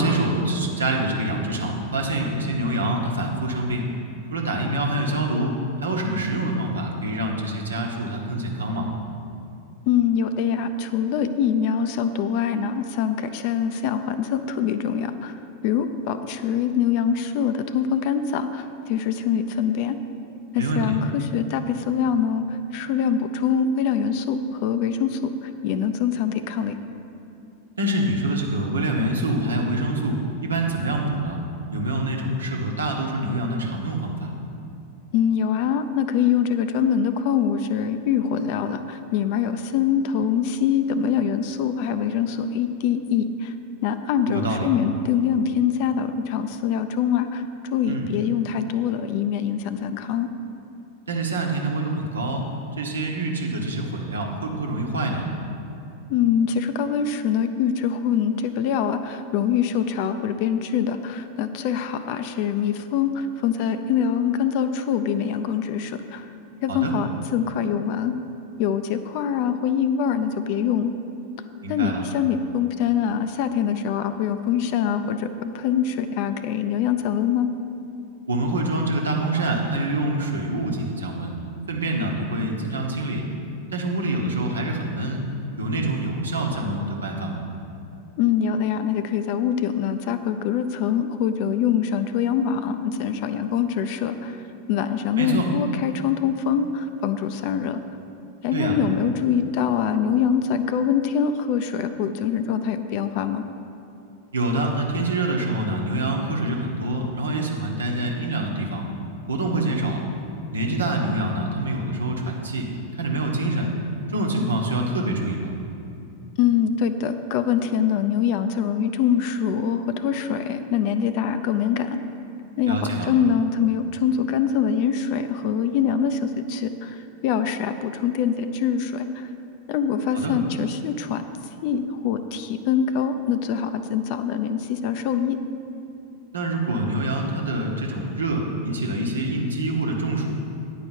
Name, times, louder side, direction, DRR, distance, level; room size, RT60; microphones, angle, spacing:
voice 1, 0.0-3.9 4.3-8.9 20.6-21.0 27.8-31.4 31.7-34.3 44.3-44.7 47.9-48.1 51.1-52.4 52.8-55.3 66.7-66.9 71.6-72.0 78.3-81.3 81.7-83.2 83.7-85.2 85.6-87.4 95.2-95.5 98.5-98.8 104.3-108.8 109.3-110.0 110.5-112.7 112.9-113.7 114.1-115.5 122.7-123.1 130.1-130.3 136.3-140.3, right 1 dB, 70° right, 1 dB, 1.1 m, -26 dB
voice 2, 9.9-15.3 15.6-20.0 20.5-26.8 35.1-43.5 43.8-50.3 56.1-66.3 66.6-68.1 68.6-70.9 71.7-77.5 88.2-94.4 94.7-97.8 98.4-103.4 116.4-122.0 122.6-129.3 129.7-131.2 131.6-135.4, left 8 dB, 45° left, 10 dB, 0.5 m, -24 dB
9.4 x 4.7 x 7.0 m, 2.7 s
figure-of-eight pair, 90°, 0 cm